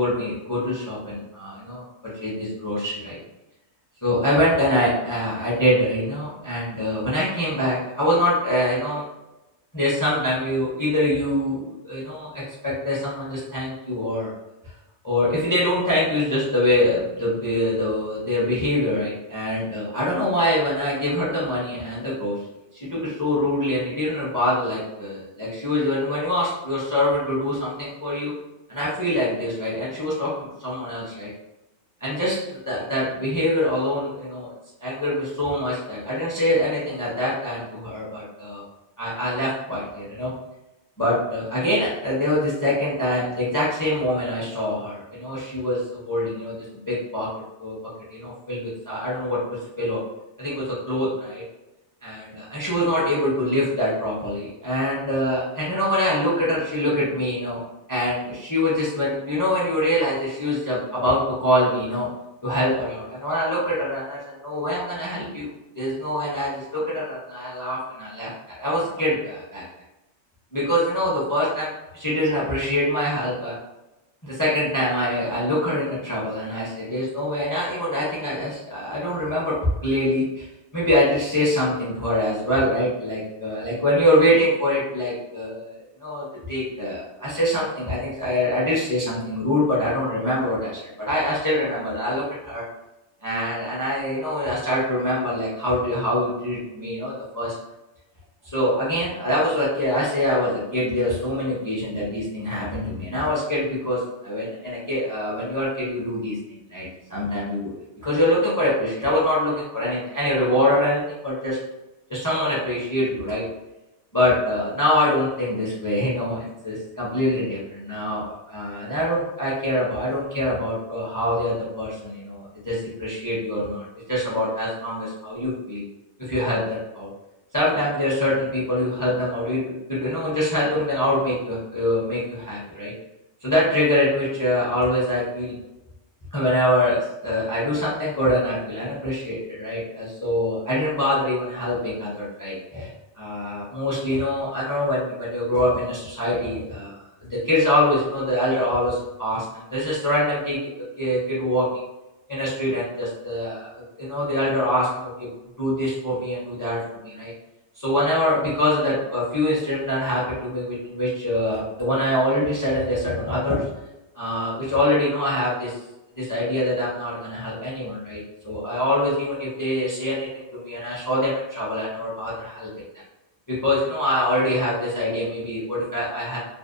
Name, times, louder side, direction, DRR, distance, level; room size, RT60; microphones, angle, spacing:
voice 1, 0.0-3.2 4.0-9.1 9.7-14.3 15.0-22.4 22.7-28.3 28.7-31.3 32.0-34.5 34.8-38.6 39.0-40.3 41.0-46.6 46.9-47.3 47.6-47.8 48.1-50.0 50.4-51.4 52.0-57.6 57.9-62.1 62.4-65.5 65.7-69.6 70.5-73.6 74.2-79.6 79.8-80.5 80.7-92.6 93.2-97.6 98.4-111.6 112.1-113.4 114.1-125.8 126.2-127.1 127.5-132.9 133.4-135.6 136.3-142.9 143.2-150.6 151.0-151.8 152.3-155.3 155.6-157.3 157.8-163.6 164.1-165.8 166.2-172.7 173.5-176.4, left 1 dB, 25° left, -7 dB, 0.5 m, -24 dB
2.5 x 2.1 x 2.4 m, 0.99 s
omnidirectional pair, 1.2 m